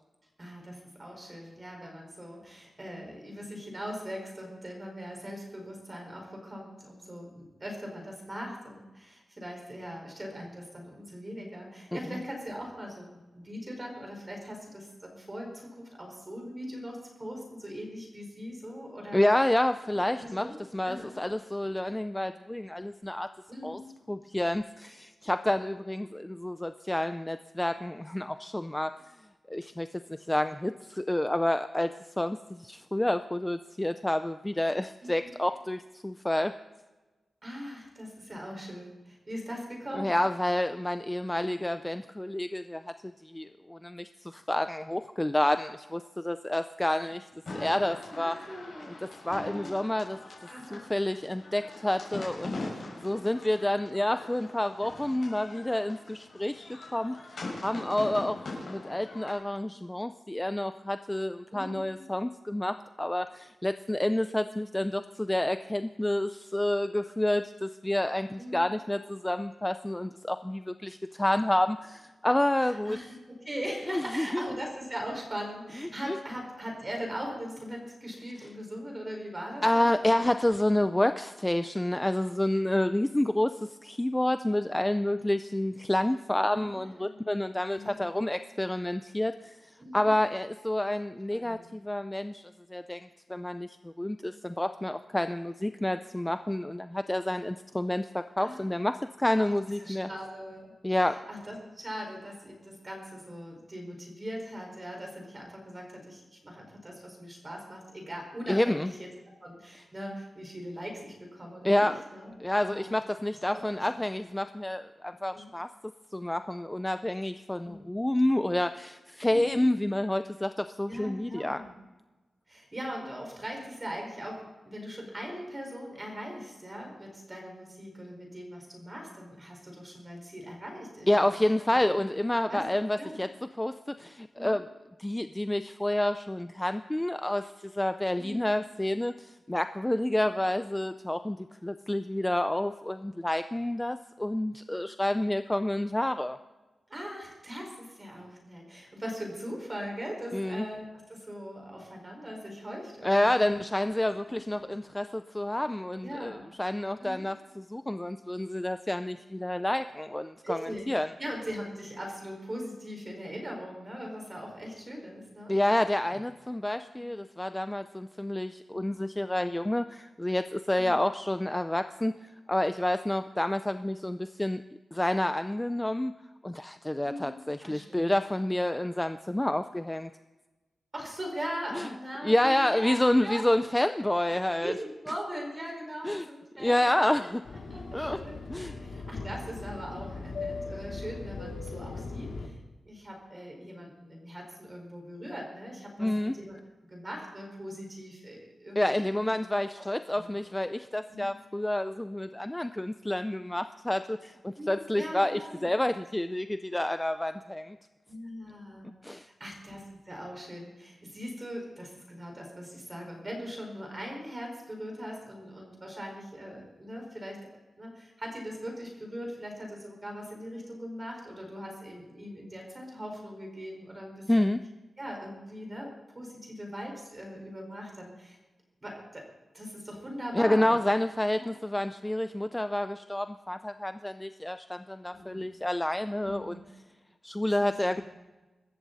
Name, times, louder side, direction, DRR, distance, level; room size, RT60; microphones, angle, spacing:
voice 1, 0.4-19.3 20.1-21.1 23.5-23.8 35.0-35.3 37.4-40.1 47.0-47.1 47.5-49.0 49.3-49.8 50.5-50.8 61.5-61.9 68.4-68.6 72.6-73.1 73.4-80.4 86.5-87.2 87.7-88.0 89.8-90.2 91.3-91.6 98.4-98.6 99.4-99.5 99.8-100.7 101.0-109.1 109.4-112.4 112.6-112.9 113.5-113.9 115.3-115.5 117.6-117.8 119.2-119.6 120.9-121.7 122.5-131.3 131.8-132.0 132.5-132.6 133.0-133.2 134.3-134.6 138.2-138.5 146.9-153.6 154.3-154.7 156.0-156.4 157.0-157.2 160.4-160.9 161.2-165.5 166.1-166.2 166.9-167.1 168.7-168.9 170.8-171.0 177.0-178.2 180.9-183.4 184.6-187.3 187.7-192.6 192.8-196.6 196.8-198.9 199.7-199.9 200.1-200.3 201.1-201.3 204.6-205.7 208.1-217.4 217.8-224.5 225.0-228.4 228.8-229.3 229.5-230.8 231.3-231.5 235.1-235.5 236.2-236.7 237.4-238.0, equal, 20° right, 1 dB, 4.8 m, -40 dB
voice 2, 19.1-23.3 23.6-23.8 24.1-28.9 29.5-36.5 39.9-48.4 49.0-50.2 50.7-52.6 53.0-57.2 57.6-73.0 73.9-74.4 76.0-76.2 79.6-100.1 100.8-101.2 108.5-108.9 111.6-112.0 112.4-115.7 116.1-121.6 131.1-133.3 133.6-134.7 135.0-146.4 150.3-150.6 153.0-160.6 160.9-161.1 165.5-174.6 174.9-176.1 176.4-180.1 181.7-181.9 182.2-184.7 186.0-186.3 186.6-187.4 187.9-188.2 188.5-188.8 196.0-196.4 198.8-207.8 209.0-209.3 224.3-224.6 230.3-236.5 237.2-238.0, left 1 dB, 10° left, 10 dB, 0.4 m, -29 dB
sound 1, 47.5-59.4, left 2 dB, 45° left, 6.4 m, -42 dB
Fixed-wing aircraft airplane, 187.4-192.5, left 3 dB, 65° left, 2.1 m, -39 dB
25.5 x 13.5 x 4.1 m, 1.2 s
wide cardioid pair, 175°, 0 cm